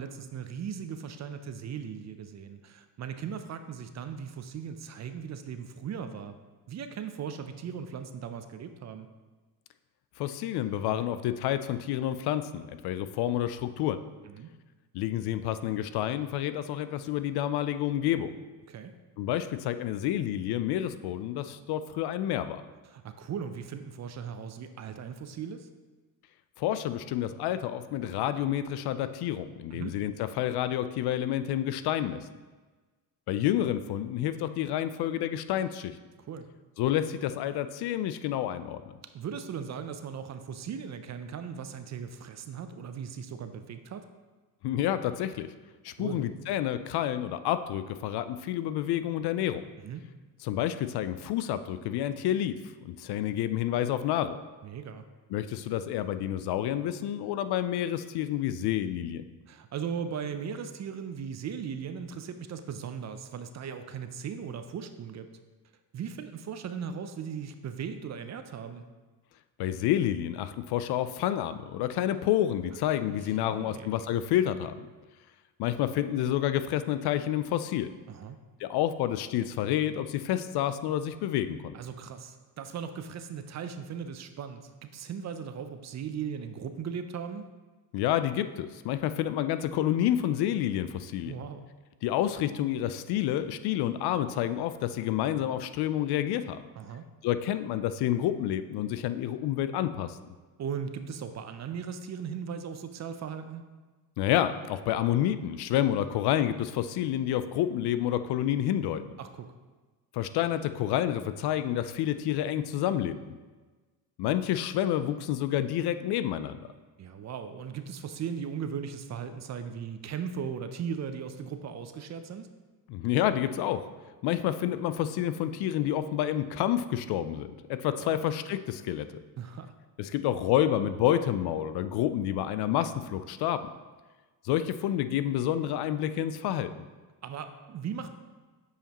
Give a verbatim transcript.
Letztens eine riesige versteinerte Seelilie gesehen. Meine Kinder fragten sich dann, wie Fossilien zeigen, wie das Leben früher war. Wie erkennen Forscher, wie Tiere und Pflanzen damals gelebt haben? Fossilien bewahren oft Details von Tieren und Pflanzen, etwa ihre Form oder Strukturen. Mhm. Liegen sie im passenden Gestein, verrät das auch etwas über die damalige Umgebung. Okay. Zum Beispiel zeigt eine Seelilie im Meeresboden, dass dort früher ein Meer war. Ah, cool. Und wie finden Forscher heraus, wie alt ein Fossil ist? Forscher bestimmen das Alter oft mit radiometrischer Datierung, indem sie den Zerfall radioaktiver Elemente im Gestein messen. Bei jüngeren Funden hilft auch die Reihenfolge der Gesteinsschichten. Cool. So lässt sich das Alter ziemlich genau einordnen. Würdest du denn sagen, dass man auch an Fossilien erkennen kann, was ein Tier gefressen hat oder wie es sich sogar bewegt hat? Ja, tatsächlich. Spuren wie Zähne, Krallen oder Abdrücke verraten viel über Bewegung und Ernährung. Mhm. Zum Beispiel zeigen Fußabdrücke, wie ein Tier lief, und Zähne geben Hinweise auf Nahrung. Mega. Möchtest du das eher bei Dinosauriern wissen oder bei Meerestieren wie Seelilien? Also bei Meerestieren wie Seelilien interessiert mich das besonders, weil es da ja auch keine Zähne oder Fußspuren gibt. Wie finden Forscher denn heraus, wie sie sich bewegt oder ernährt haben? Bei Seelilien achten Forscher auf Fangarme oder kleine Poren, die zeigen, wie sie Nahrung aus dem Wasser gefiltert haben. Manchmal finden sie sogar gefressene Teilchen im Fossil. Aha. Der Aufbau des Stils verrät, ob sie fest saßen oder sich bewegen konnten. Also krass. Dass man noch gefressene Teilchen findet, ist spannend. Gibt es Hinweise darauf, ob Seelilien in Gruppen gelebt haben? Ja, die gibt es. Manchmal findet man ganze Kolonien von Seelilienfossilien. Wow. Die Ausrichtung ihrer Stile, Stiele und Arme zeigen oft, dass sie gemeinsam auf Strömungen reagiert haben. Aha. So erkennt man, dass sie in Gruppen lebten und sich an ihre Umwelt anpassten. Und gibt es auch bei anderen Meerestieren Hinweise auf Sozialverhalten? Naja, auch bei Ammoniten, Schwämmen oder Korallen gibt es Fossilien, die auf Gruppenleben oder Kolonien hindeuten. Ach, guck. Versteinerte Korallenriffe zeigen, dass viele Tiere eng zusammenlebten. Manche Schwämme wuchsen sogar direkt nebeneinander. Ja, wow. Und gibt es Fossilien, die ungewöhnliches Verhalten zeigen, wie Kämpfe oder Tiere, die aus der Gruppe ausgeschert sind? Ja, die gibt's auch. Manchmal findet man Fossilien von Tieren, die offenbar im Kampf gestorben sind. Etwa zwei verstrickte Skelette. Es gibt auch Räuber mit Beute im Maul oder Gruppen, die bei einer Massenflucht starben. Solche Funde geben besondere Einblicke ins Verhalten. Aber wie macht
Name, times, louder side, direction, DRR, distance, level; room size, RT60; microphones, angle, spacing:
voice 1, 0.0-6.3 6.7-9.1 14.3-14.5 18.7-18.9 22.9-25.7 29.7-29.9 36.3-36.5 39.1-44.1 46.0-46.2 49.8-50.0 54.6-55.0 59.5-65.3 65.9-68.8 73.5-73.9 78.1-78.4 81.7-87.5 91.2-91.6 96.8-97.1 100.6-103.7 109.2-109.5 117.0-122.5 128.0-128.2 129.4-129.7 137.2-138.1, right 7 dB, 40° right, 9 dB, 0.6 m, -38 dB
voice 2, 10.2-14.0 14.9-18.3 19.2-22.6 26.6-32.2 33.3-36.0 36.8-38.8 44.6-45.5 45.8-49.7 50.4-52.6 52.8-54.4 55.3-59.2 69.6-74.9 75.6-77.9 78.6-81.7 87.9-91.3 92.0-96.6 97.2-100.2 104.2-109.0 110.1-113.4 114.2-116.6 122.9-123.9 124.2-129.1 130.0-133.6 134.4-136.7, left 11 dB, 65° left, 12 dB, 0.5 m, -29 dB
8.0 x 4.9 x 2.9 m, 1.3 s
supercardioid pair, 85°, 43 cm